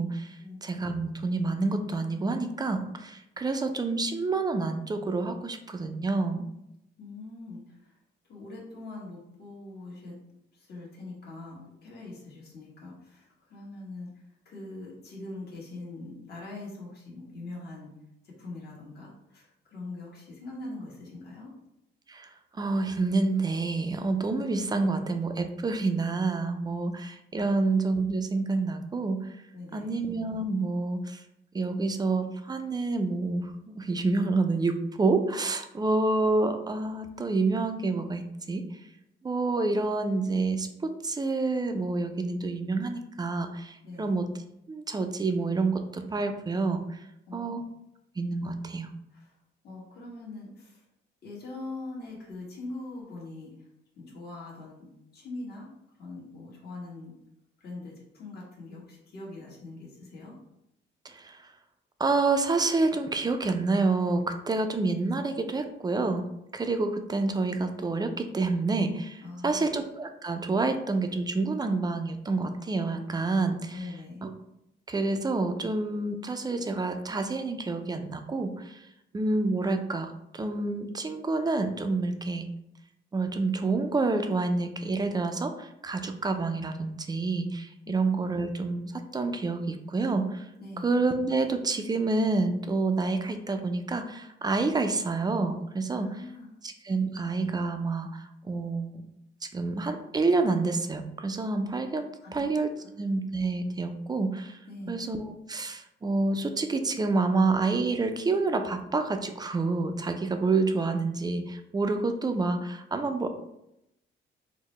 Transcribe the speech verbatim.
제가 뭐 돈이 많은 것도 아니고 하니까 그래서 좀 십만 원 안쪽으로 하고 싶거든요. 음. 또 오랫동안 못 보셨을 테니까 그 해외에 있으셨으니까. 그러면은 그 지금 계신 나라에서 혹시 뭐 유명한 제품이라든가 그런 게 혹시 생각나는 거 있으신가요? 어 있는데 어 너무 비싼 것 같아요. 뭐 애플이나 뭐 이런 종류 생각나고 네네. 아니면 뭐 여기서 파는 뭐 유명한 육포? 뭐 아 또 유명한 게 뭐가 있지? 뭐 이런 인제 스포츠 뭐 여기는 또 유명하니까 그런 네. 뭐 팀 저지 뭐 이런 것도 팔고요. 어 어. 있는 것 같아요. 어 그러면은 예전에 그 친구분이 좀 좋아하던 취미나 그런 뭐 좋아하는 브랜드 제품 같은 게 혹시 기억이 나시는 게 있으세요? 아 사실 좀 기억이 안 나요. 그때가 좀 옛날이기도 했고요. 그리고 그땐 저희가 또 어렸기 때문에 아. 사실 쪼끔 약간 좋아했던 게 좀 중구난방이었던 것 같아요 약간. 네네. 어 그래서 좀 사실 제가 자세히는 기억이 안 나고 음 뭐랄까 좀 친구는 좀 이렇게 어 좀 좋은 걸 좋아했는데 이렇게 예를 들어서 가죽 가방이라든지 이런 거를 좀 샀던 기억이 있고요. 네. 그런데 또 지금은 또 나이가 있다 보니까 아이가 있어요. 그래서 아. 지금 아이가 아마 어 지금 한 일 년 안 됐어요. 그래서 한 팔 개월 팔 아. 개월쯤 네 되었고 네. 그래서 어 솔직히 지금 아마 아이를 키우느라 바빠 가지고 자기가 뭘 좋아하는지 모르고 또 막 아마 뭐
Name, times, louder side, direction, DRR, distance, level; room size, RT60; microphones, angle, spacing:
voice 1, 0.0-6.5 22.1-29.3 29.7-31.2 31.5-38.6 39.2-44.3 44.7-47.0 47.3-47.6 48.2-48.9 61.0-61.5 62.0-66.2 66.5-73.9 74.2-74.3 74.9-78.8 79.1-82.5 83.1-90.5 90.8-96.2 96.6-99.0 99.5-104.6 104.9-113.3, right 3 dB, 20° right, 7 dB, 0.3 m, -28 dB
voice 2, 7.0-7.9 8.3-10.1 10.5-14.1 14.4-17.9 18.2-21.5 27.3-27.5 29.5-30.0 43.8-44.2 47.3-47.6 49.1-49.3 49.6-50.8 51.2-53.5 54.0-55.7 56.0-57.1 57.6-60.4 69.2-69.7 73.7-74.2 87.8-88.0 90.6-90.9 95.9-96.5 102.2-102.5 102.8-102.9 104.7-105.0, left 2 dB, 55° left, -4 dB, 1.3 m, -42 dB
3.9 x 2.1 x 3.1 m, 0.83 s
cardioid pair, 90°, 20 cm